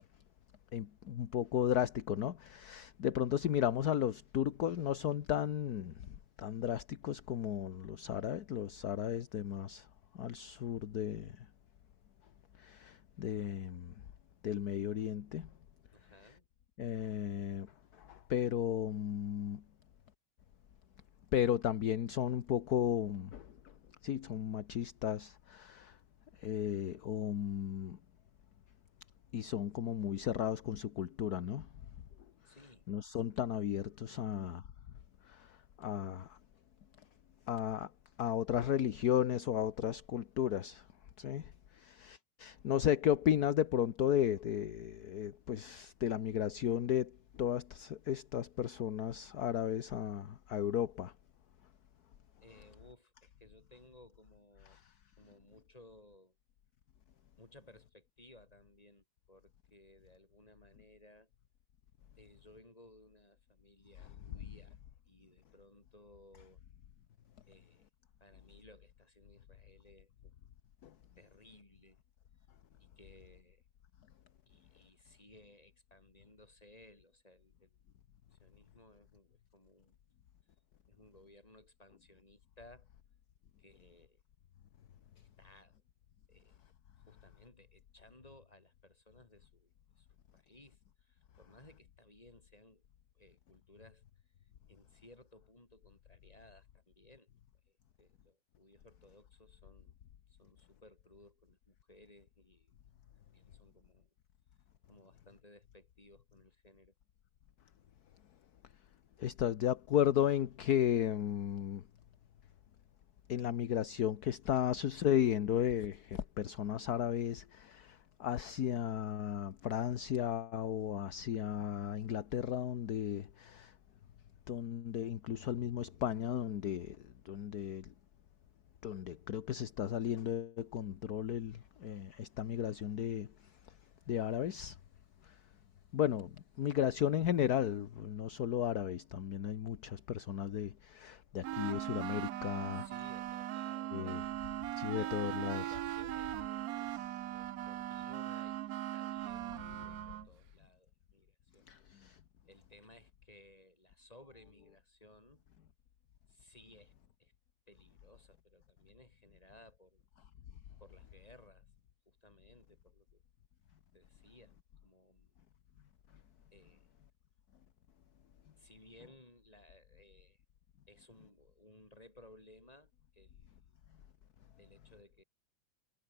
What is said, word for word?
un poco drástico, ¿no? De pronto si miramos a los turcos no son tan, tan drásticos como los árabes, los árabes de más al sur de, de del Medio Oriente. Eh, pero, mm, pero también son un poco, sí, son machistas, eh, o, mm, y son como muy cerrados con su cultura, ¿no? Sí. No son tan abiertos a, a, a, a otras religiones o a otras culturas, ¿sí? No sé qué opinas de pronto de, de, eh, pues, de la migración de todas estas, estas personas árabes a, a Europa. Eh, uf, es que yo tengo como, como mucho, mucha perspectiva también, porque de alguna manera eh, yo vengo de una familia judía y de pronto eh, para mí lo que está haciendo Israel es terrible y que y, y sigue expandiéndose, el- o sea, el, el sionismo es, un- es como un, es un gobierno expansionista que está eh, justamente echando a las personas de su, de su país, por más de que está bien, sean eh, culturas en cierto punto contrariadas también. Este, los judíos ortodoxos son son súper crudos con las mujeres y también son como, como bastante despectivos con el género. ¿Estás de acuerdo en que mm, en la migración que está sucediendo de personas árabes hacia Francia o hacia Inglaterra, donde, donde incluso al mismo España, donde, donde, donde creo que se está saliendo de control el, eh, esta migración de, de árabes? Bueno, migración en general, no solo árabes, también hay muchas personas de, de aquí, de Sudamérica, Sí, de todos lados. eh, sí, de todos La lados. migración es, es continua y está bien y es por todos lados la migración. El tema es que la sobremigración sí es, es peligrosa, pero también es generada por, por las guerras, justamente, por lo que te decía, como eh, si bien la, eh, es un, un re problema el, el hecho de que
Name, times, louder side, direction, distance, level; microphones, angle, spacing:
voice 1, 0.7-9.9 10.1-11.5 12.6-13.9 14.4-15.5 16.8-19.6 21.3-23.6 24.0-26.0 26.4-28.0 29.3-31.7 32.5-32.6 32.9-34.6 35.2-36.4 37.5-37.9 38.2-40.9 41.2-51.1 54.7-54.8 70.8-70.9 109.2-111.8 113.3-123.7 124.5-127.9 128.8-133.8 134.1-134.8 135.2-135.4 135.9-142.9 143.9-144.2 144.8-145.6 146.9-147.2 149.5-149.6 151.7-152.2, left 10 dB, 55° left, 1.3 m, -34 dB
voice 2, 15.9-16.5 32.5-32.9 33.1-33.2 34.1-34.3 52.4-54.8 55.2-56.4 57.4-61.3 62.2-64.8 65.1-66.6 67.5-67.9 68.2-70.3 71.2-72.0 72.8-73.6 74.5-77.8 78.3-80.0 80.9-82.9 83.6-84.2 85.2-85.8 86.3-86.6 87.1-89.7 90.0-90.1 90.3-92.8 93.1-94.0 94.7-97.3 97.7-99.9 100.3-102.7 103.3-104.1 104.9-106.9 142.8-144.4 145.0-146.9 147.3-151.7 152.4-155.5 156.3-156.9 157.2-157.3 157.7-160.0 160.8-161.7 162.1-163.2 163.9-164.5 164.8-165.3 166.5-166.8 168.5-170.4 170.9-173.7 174.6-175.2, left 1 dB, 15° left, 5.1 m, -60 dB
sound 1, 141.4-150.3, right 14 dB, 85° right, 0.8 m, -39 dB
omnidirectional pair, 2.3 m